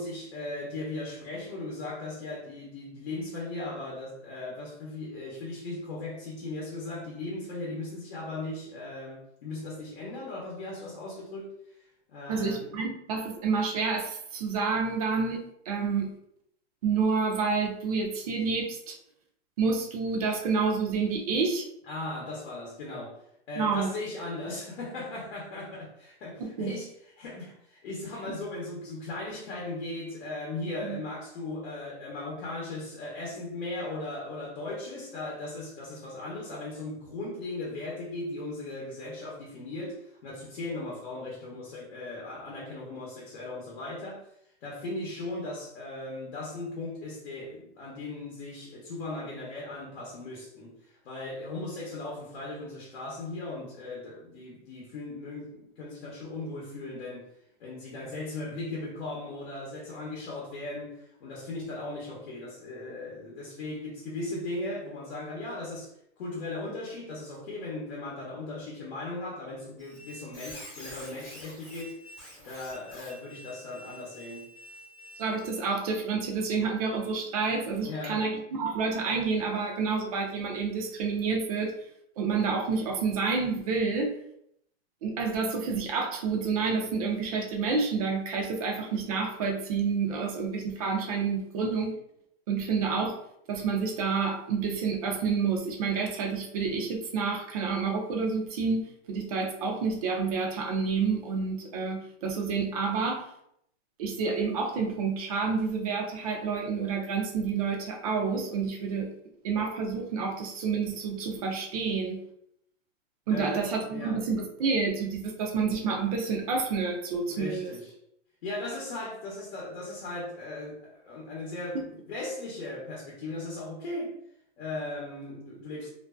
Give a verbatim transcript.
ich äh, dir widersprechen, wo du gesagt hast, ja, die, die, die Lebensverkehr, aber das, äh, was, ich will dich richtig korrekt zitieren, wie hast du gesagt, die Lebensverkehr, die müssen sich aber nicht, äh, die müssen das nicht ändern, oder wie hast du das ausgedrückt? Also ich meine, dass es immer schwer ist zu sagen dann, ähm, nur weil du jetzt hier lebst, musst du das genauso sehen wie ich. Ah, das war das, genau. Äh, genau. Das sehe ich anders. ich, ich sag mal so, wenn es um so Kleinigkeiten geht, ähm, hier magst du äh, marokkanisches äh, Essen mehr oder, oder deutsches, da, das, ist, das ist was anderes, aber wenn es um grundlegende Werte geht, die unsere Gesellschaft definiert, und dazu zählen nochmal Frauenrechte, äh, Anerkennung Homosexueller und so weiter, da finde ich schon, dass ähm, das ein Punkt ist, der, an den sich Zuwanderer generell anpassen müssten. Weil Homosexuelle laufen frei durch unsere Straßen hier und äh, die, die fühlen, können sich dann schon unwohl fühlen, wenn, wenn sie dann seltsame Blicke bekommen oder seltsam angeschaut werden. Und das finde ich dann auch nicht okay. Das, äh, deswegen gibt es gewisse Dinge, wo man sagen kann, ja, das ist kultureller Unterschied, das ist okay, wenn, wenn man da eine unterschiedliche Meinung hat, aber wenn es um gewisse Mensch, Menschenrechte geht, da äh, würde ich das dann anders sehen. So habe ich das auch differenziert, deswegen hatten wir auch unsere Streits. Also ich ja. kann da auf Leute eingehen, aber genauso weit jemand eben diskriminiert wird und man da auch nicht offen sein will, also das so für sich abtut, so nein, das sind irgendwie schlechte Menschen, dann kann ich das einfach nicht nachvollziehen aus irgendwelchen fadenscheinigen Begründungen und finde auch, dass man sich da ein bisschen öffnen muss. Ich meine, gleichzeitig würde ich jetzt nach, keine Ahnung, Marokko oder so ziehen, würde ich da jetzt auch nicht deren Werte annehmen und äh, das so sehen, aber ich sehe eben auch den Punkt, schaden diese Werte halt Leuten oder grenzen die Leute aus und ich würde immer versuchen, auch das zumindest so zu verstehen. Und ja, das hat ja. ein bisschen gefehlt, so dieses, dass man sich mal ein bisschen öffnet, so zumindest. Richtig. Ja, das ist halt, das ist, das ist halt äh, eine sehr westliche Perspektive, das ist auch okay. Ähm, du lebst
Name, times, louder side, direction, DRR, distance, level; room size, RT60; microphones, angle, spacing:
voice 1, 0.0-11.5 11.8-12.7 21.9-23.1 23.5-26.9 27.2-44.2 44.6-57.3 57.6-65.9 66.2-71.9 72.4-74.5 77.8-78.2 113.3-113.7 113.9-114.2 117.3-117.9 118.4-124.1 124.6-125.9, left 2 dB, 50° left, -2 dB, 0.8 m, -38 dB
voice 2, 12.3-16.1 16.8-19.0 19.6-21.7 23.6-23.9 26.4-26.7 30.8-31.0 75.2-81.7 82.2-84.1 85.0-91.9 92.5-93.2 93.5-103.3 104.0-109.1 109.4-112.2 113.3-117.7 121.7-121.8, right 5 dB, 35° right, 1 dB, 0.5 m, -29 dB
Squeak, 69.8-75.8, equal, 20° left, 0.8 m, -47 dB
2.6 x 2.2 x 2.2 m, 0.73 s
hypercardioid pair, 150°, 35 cm